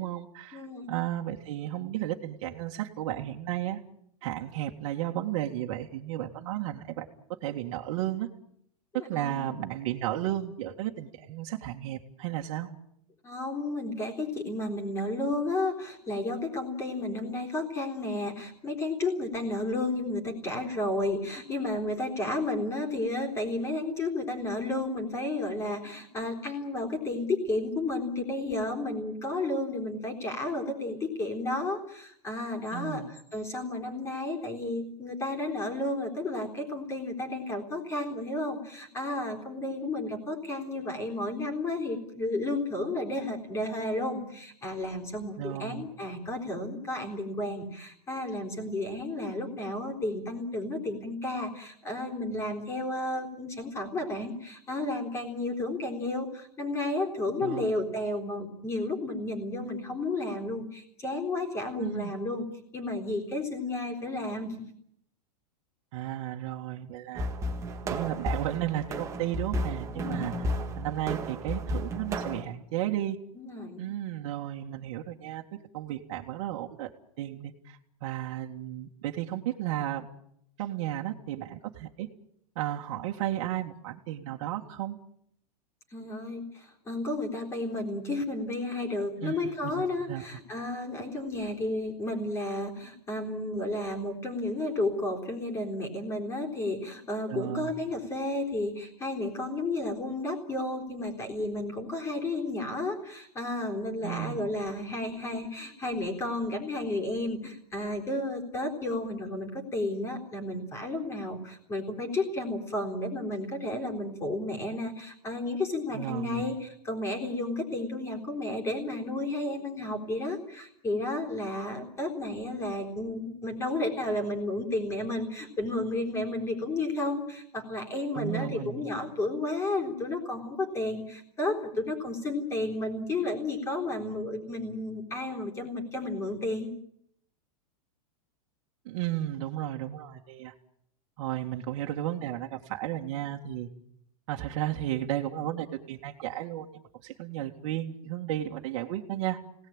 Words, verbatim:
hông? Ừm. À, vậy thì hông biết là cái tình trạng ngân sách của bạn hiện nay á, hạn hẹp là do vấn đề gì vậy? Thì như bạn có nói là nãy bạn có thể bị nợ lương á, tức là À. bạn bị nợ lương dẫn đến cái tình trạng ngân sách hạn hẹp hay là sao? Hông, mình kể cái chuyện mà mình nợ lương á, là do cái công ty mình năm nay khó khăn nè, mấy tháng trước người ta nợ lương nhưng người ta trả rồi, nhưng mà người ta trả mình á thì á tại vì mấy tháng trước người ta nợ lương mình phải, gọi là, à, ăn vào cái tiền tiết kiệm của mình, thì bây giờ mình có lương thì mình phải trả vào cái tiền tiết kiệm đó. À, đó, Ừm. rồi xong rồi năm nay á, tại vì người ta đã nợ lương rồi, tức là cái công ty người ta đang gặp khó khăn, bạn hiểu hông? À, công ty của mình gặp khó khăn như vậy, mỗi năm á thì l lương thưởng là đê hề đề hề luôn, à, làm xong một dự án, Rồi. à, có thưởng, có ăn liên quan, a, làm xong dự án là lúc nào á tiền tăng đừng nói tiền tăng ca, ờ, mình làm theo, ơ, sản phẩm mà bạn, đó, làm càng nhiều thưởng càng nhiều. Năm nay á thưởng nó Rồi. lèo tèo mà nhiều lúc mình nhìn vô mình hông muốn làm luôn, chán quá chả buồn Ừm. làm luôn, nhưng mà vì cái xương nhai phải làm. À, rồi, vậy là, kiểu như là, bạn vẫn đang làm cho công ty, đúng hông nè? Nhưng mà năm nay thì cái thưởng á nó sẽ bị hạn chế đi. Đúng rồi. Ừm, rồi, mình hiểu rồi nha, tức là công việc bạn vẫn rất là ổn định, tiền thì và, ừm, vậy thì không biết là trong nhà đó thì bạn có thể, ờ, hỏi vay ai một khoản tiền nào đó không? Trời ơi, ờ, có người ta vay mình chứ mình vay ai được, Ừm, nó mới khó đó. rồi. Ờ, ở trong nhà thì mình là, ờm, gọi là, một trong những, ơ, trụ cột trong gia đình, mẹ mình á thì, ờ, cũng có Rồi. bán cà phê thì hai mẹ con giống như là vun đắp vô, nhưng mà tại vì mình cũng có hai đứa em nhỏ á, ờ, nên là á, Ừm. gọi là, hai hai hai mẹ con gánh hai người em, à, cứ Tết vô mình hoặc là mình có tiền á là mình phải lúc nào mình cũng phải trích ra một phần để mà mình có thể là mình phụ mẹ nè, ờ, những cái sinh hoạt hàng Rồi. ngày, còn mẹ thì dùng cái tiền thu nhập của mẹ để mà nuôi hai em ăn học vậy đó. Thì đó là á Tết này á là, ừm, mình đâu có thể nào là mình mượn tiền mẹ mình, mình mượn tiền mẹ mình thì cũng như không. Hoặc là em Đúng mình á thì rồi. cũng nhỏ tuổi quá, tụi nó còn hổng có tiền, Tết mà tụi nó còn xin tiền mình chứ làm gì có mà mượn mình ai mà cho mình cho mình mượn tiền. Ừm, đúng rồi, đúng rồi, thì, à, rồi mình cũng hiểu được cái vấn đề bạn đang gặp phải rồi nha. Thì, à, thật ra thì đây cũng là vấn đề cực kỳ nan giải luôn, nhưng mà cũng sẽ có nhiều lời khuyên, hướng đi để mà để giải quyết nó nha.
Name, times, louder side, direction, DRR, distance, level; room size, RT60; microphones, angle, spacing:
voice 1, 0.0-0.6 0.9-3.8 4.2-7.1 7.4-8.3 8.9-12.7 32.7-33.1 45.4-45.9 57.4-57.6 61.8-62.1 65.9-67.3 67.9-70.3 70.8-73.2 73.8-75.4 75.7-76.9 77.2-80.1 80.6-82.1 82.6-85.0 89.2-90.2 97.3-97.7 104.0-104.4 115.9-116.5 128.1-128.8 138.9-140.5 141.2-143.7 144.3-146.7 146.9-149.4, right 13 dB, 50° right, 1 dB, 2.0 m, -33 dB
voice 2, 0.5-0.9 9.0-9.5 13.2-62.5 62.7-64.7 70.0-70.3 73.4-73.9 85.9-136.7, left 2 dB, 15° left, 3 dB, 3.8 m, -32 dB
sound 1, 67.2-72.4, equal, 15° right, 1.7 m, -33 dB
25.5 x 18.5 x 8.9 m, 0.72 s
supercardioid pair, 160°, 19 cm